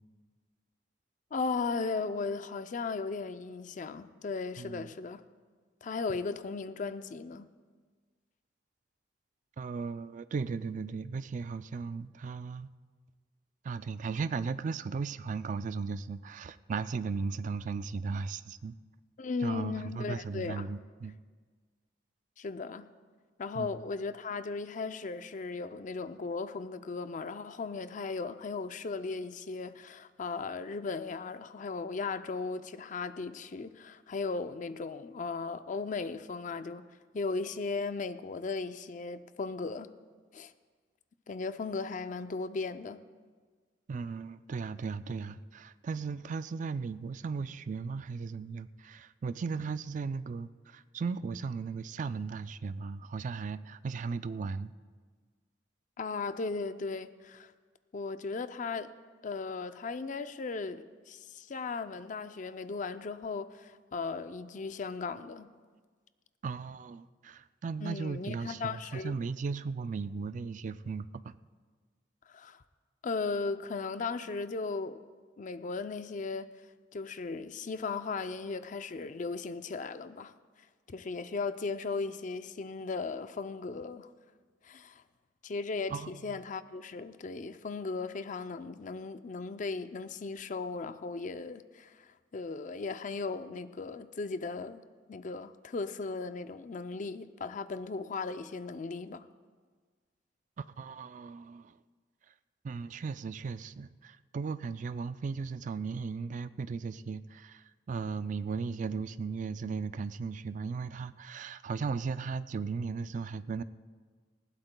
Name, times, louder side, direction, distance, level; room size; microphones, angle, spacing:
voice 1, 1.3-5.2 5.8-7.5 19.2-20.7 22.4-22.9 23.4-36.9 37.1-39.9 40.3-40.5 41.3-43.0 56.0-57.5 57.9-58.9 59.2-65.5 67.8-69.2 72.3-72.6 73.0-75.0 75.4-76.5 76.9-80.3 80.9-84.1 84.6-85.0 85.4-99.2, left 4 dB, 45° left, 0.4 m, -37 dB
voice 2, 4.6-4.9 9.6-12.7 13.6-18.7 19.4-21.2 23.5-23.7 43.9-54.7 66.4-71.3 85.9-86.2 100.6-101.8 102.6-113.6, right 5 dB, 45° right, 0.3 m, -36 dB
19.5 x 16.0 x 2.2 m
head